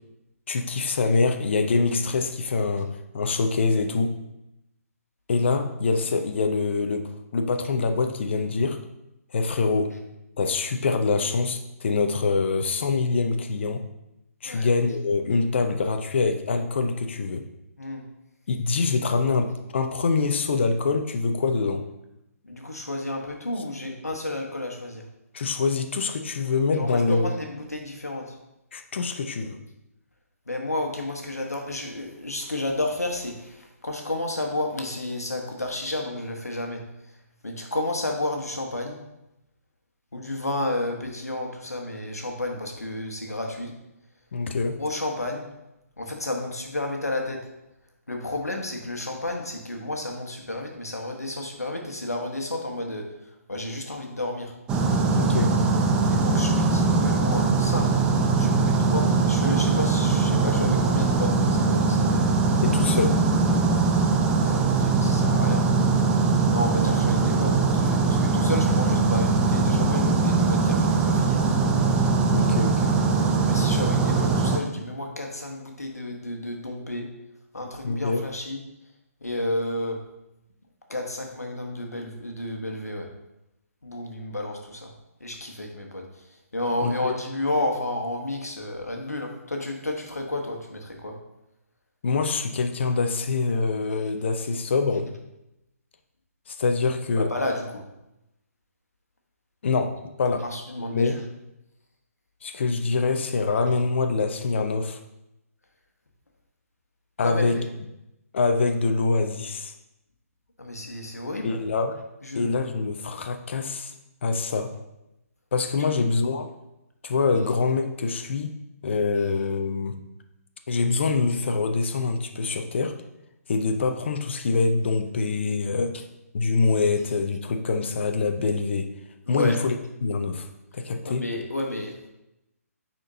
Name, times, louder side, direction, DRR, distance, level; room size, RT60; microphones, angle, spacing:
voice 1, 0.5-2.9 3.1-4.1 5.3-8.8 9.3-9.9 10.4-13.8 14.4-17.4 18.5-21.8 25.3-27.3 28.7-29.6 44.3-44.8 55.2-55.5 62.6-63.2 68.6-68.8 72.3-73.0 77.8-78.2 86.8-87.2 92.0-95.1 96.5-97.3 99.6-100.4 100.9-101.2 102.4-105.0 107.2-107.6 108.3-109.7 111.4-112.0 112.3-113.9 114.2-114.7 115.5-116.5 117.0-118.6 118.8-120.0 120.7-122.9 123.5-126.0 126.3-128.9 129.3-129.8 130.0-130.5 130.7-131.3, left 4 dB, 45° left, 7 dB, 0.6 m, -24 dB
voice 2, 22.4-25.0 26.7-28.3 30.5-36.8 37.4-39.0 40.1-43.7 44.8-45.4 46.0-47.4 48.1-53.1 53.5-54.5 56.1-58.0 58.4-62.2 62.9-63.0 64.3-65.6 66.5-71.4 73.4-77.1 77.5-78.6 79.2-80.0 80.9-83.1 83.8-84.9 85.2-86.1 86.5-91.2 97.2-97.8 100.3-101.2 107.2-107.6 110.6-111.6 112.2-112.5 115.8-115.9 129.3-129.6 131.0-132.1, left 1 dB, 75° left, 2 dB, 1.3 m, -31 dB
sound 1, 54.7-74.6, right 4 dB, 10° right, 0.4 m, -21 dB
9.6 x 4.3 x 2.7 m, 0.90 s
figure-of-eight pair, 135°, 8 cm